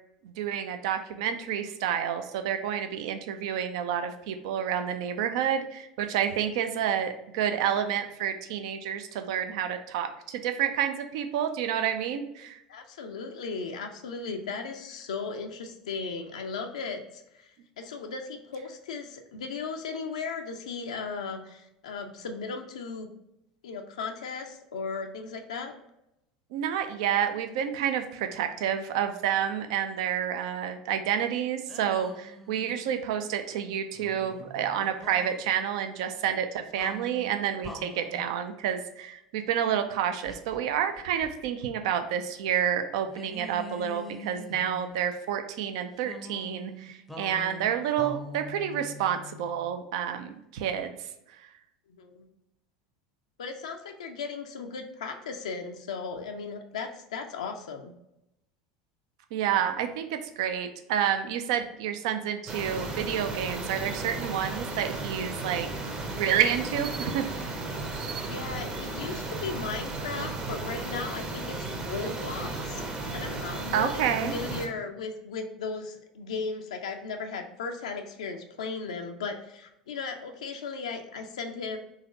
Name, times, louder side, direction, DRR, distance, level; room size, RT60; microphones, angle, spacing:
voice 1, 0.2-12.6 26.5-51.0 59.3-65.7 66.2-67.5 73.7-74.3, right 9 dB, 60° right, 7 dB, 0.5 m, -29 dB
voice 2, 12.7-17.5 17.8-23.1 23.6-25.7 51.9-52.3 53.4-58.0 68.3-72.8 73.1-81.8, left 4 dB, 70° left, 3 dB, 0.5 m, -36 dB
sound 1, 31.7-33.0 33.9-35.4 36.8-38.4 40.3-41.7 42.0-42.1 43.1-45.2 46.0-49.8, left 1 dB, ahead, 0.7 m, -44 dB
sound 2, 62.5-74.7, right 2 dB, 30° right, 0.8 m, -35 dB
4.1 x 2.9 x 3.7 m, 0.84 s
figure-of-eight pair, 75°, 4 cm